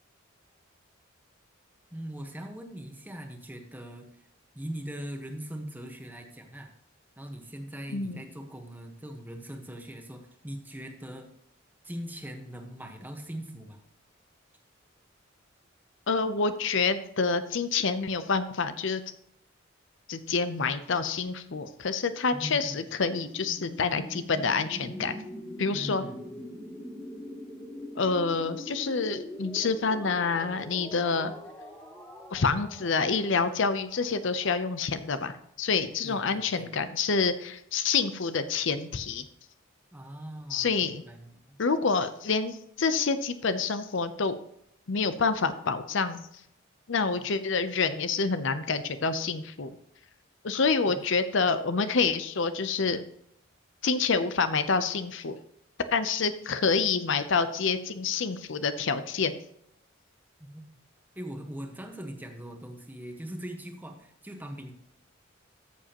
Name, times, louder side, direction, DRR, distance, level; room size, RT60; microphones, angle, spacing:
voice 1, 1.9-4.2 4.5-6.7 7.2-11.3 11.8-13.8 22.3-22.8 25.7-26.4 36.0-36.7 39.9-41.6 50.9-51.0 60.4-60.7 61.1-64.7, right 1 dB, 10° right, 4 dB, 1.2 m, -41 dB
voice 2, 16.1-19.0 20.1-25.1 25.6-26.0 28.0-31.3 32.3-39.3 40.5-41.0 41.6-44.4 44.9-46.3 46.9-49.8 50.4-53.0 53.8-55.4 55.9-59.4, left 4 dB, 65° left, 11 dB, 0.6 m, -27 dB
sound 1, 23.2-35.0, left 1 dB, 15° left, 2.3 m, -43 dB
14.0 x 7.3 x 2.9 m, 0.74 s
head